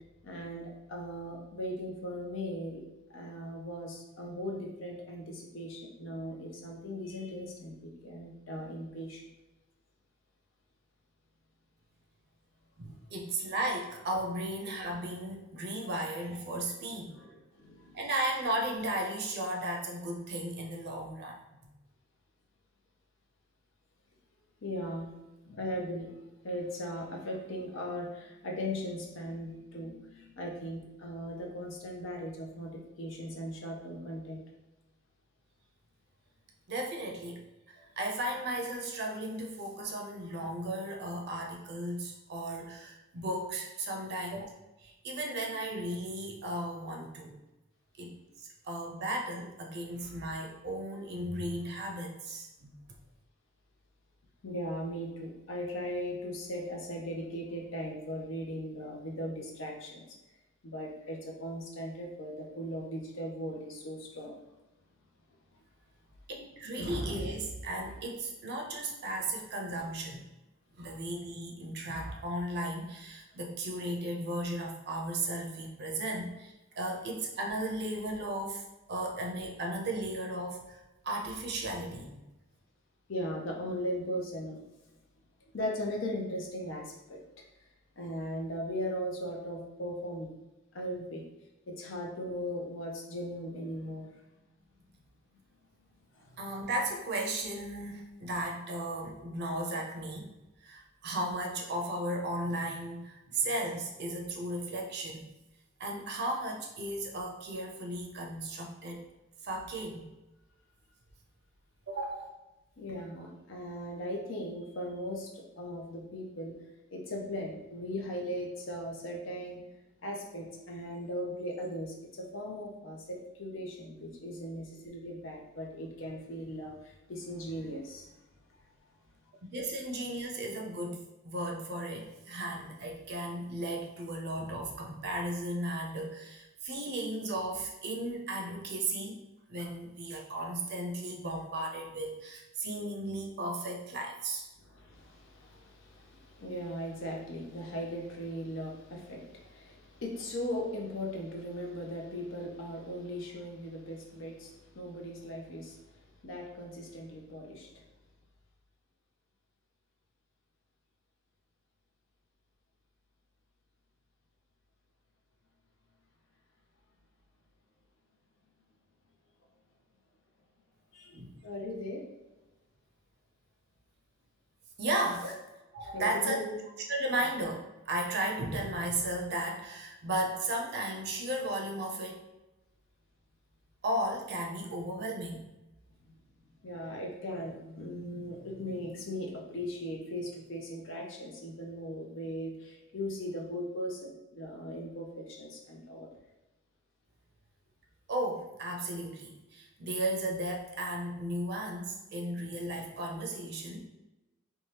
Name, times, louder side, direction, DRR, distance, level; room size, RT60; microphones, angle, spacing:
voice 1, 0.0-2.8 3.1-9.2 17.1-18.0 24.6-25.1 25.4-34.4 54.4-60.0 60.6-64.4 83.1-84.6 85.5-87.2 88.0-90.3 90.7-91.2 91.7-94.1 96.1-96.4 112.8-116.6 116.9-119.6 120.0-128.1 144.6-155.8 156.2-157.7 170.9-172.0 175.2-175.3 175.9-176.6 177.2-177.3 186.6-196.1, equal, 65° left, 1 dB, 0.6 m, -38 dB
voice 2, 12.8-17.1 17.9-21.4 36.7-44.5 44.8-47.4 48.0-52.7 66.3-70.3 70.8-82.2 96.4-100.3 100.6-105.2 105.8-109.1 109.4-110.1 111.9-112.3 129.5-139.2 139.5-144.5 171.1-171.4 174.8-175.3 175.7-176.4 176.9-177.6 177.9-182.2 183.8-185.5 198.1-203.9, right 1 dB, 55° right, 1 dB, 0.5 m, -35 dB
2.8 x 2.2 x 3.2 m, 1.0 s
head